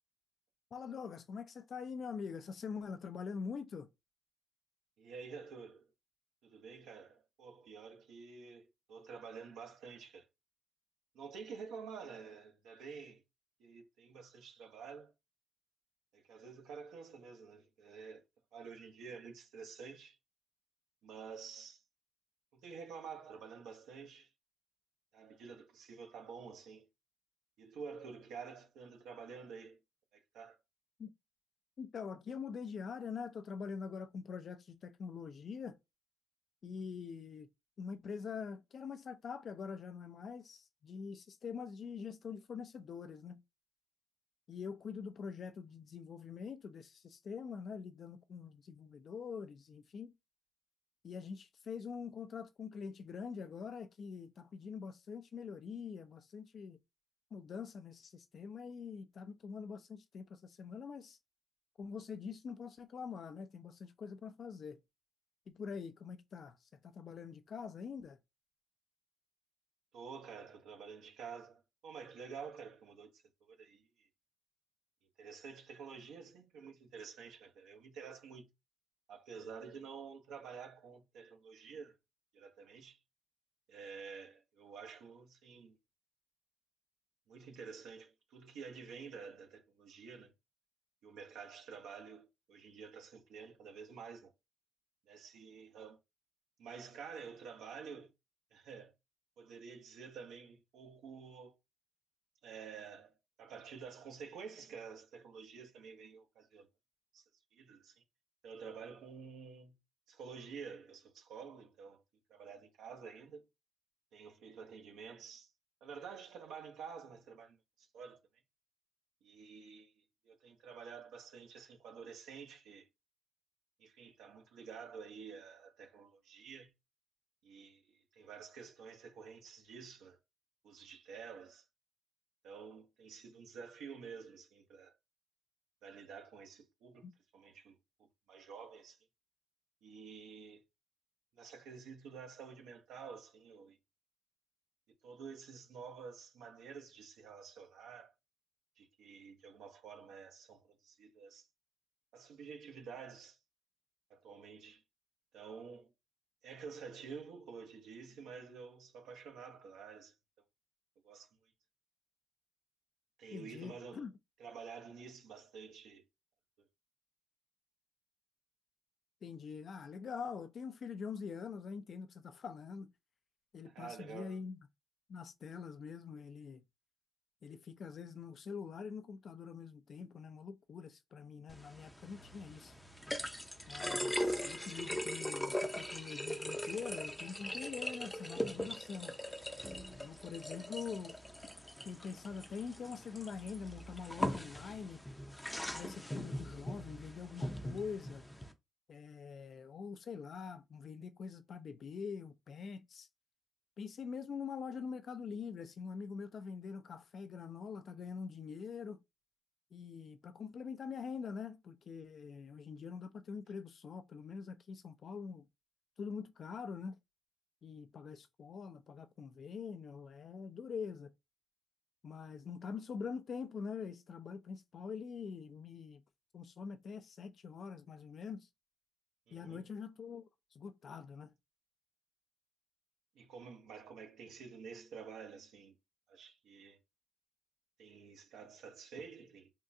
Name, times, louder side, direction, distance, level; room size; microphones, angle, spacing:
voice 1, 0.7-3.9 31.0-31.1 31.8-35.8 36.6-37.5 37.8-43.4 44.5-50.1 51.0-56.8 57.3-61.2 61.8-64.8 65.5-66.6 66.8-68.2 137.0-137.1 163.3-164.1 169.2-172.9 173.5-174.6 175.1-176.6 177.4-182.8 183.7-189.2 190.0-191.2 191.8-195.0 195.7-198.2 198.9-203.1 203.8-209.0 209.7-215.5 216.0-217.0 217.6-221.1 222.0-226.0 226.3-228.5 229.3-230.3 230.5-231.3, left 6 dB, 55° left, 0.4 m, -44 dB
voice 2, 5.0-5.9 6.4-10.3 11.1-13.2 13.6-15.1 16.1-18.2 18.5-20.2 21.0-21.8 22.5-24.3 25.1-26.9 27.6-29.8 30.1-30.6 69.9-74.1 75.2-78.5 79.1-82.0 82.3-83.0 83.7-85.8 87.3-90.3 91.0-94.3 95.1-96.0 96.6-98.1 98.5-98.9 99.4-101.6 102.4-106.7 107.1-108.0 108.4-109.7 110.1-112.0 112.3-113.4 114.1-115.5 115.8-118.2 119.2-122.9 123.8-126.7 127.4-130.2 130.6-131.6 132.4-135.0 135.8-137.1 137.3-139.1 139.8-140.6 141.3-143.8 145.0-148.1 148.8-151.5 152.1-153.4 154.1-154.8 155.3-155.9 156.4-160.1 161.0-161.5 163.2-164.1 164.4-166.0 166.6-166.7 173.6-174.4 184.2-184.4 229.3-229.6 233.1-235.7 236.1-236.8 237.8-239.5, right 6 dB, 85° right, 0.8 m, -50 dB
sound 1, 181.5-198.5, equal, 5° left, 0.5 m, -41 dB
3.6 x 2.3 x 2.6 m
cardioid pair, 90°, 0 cm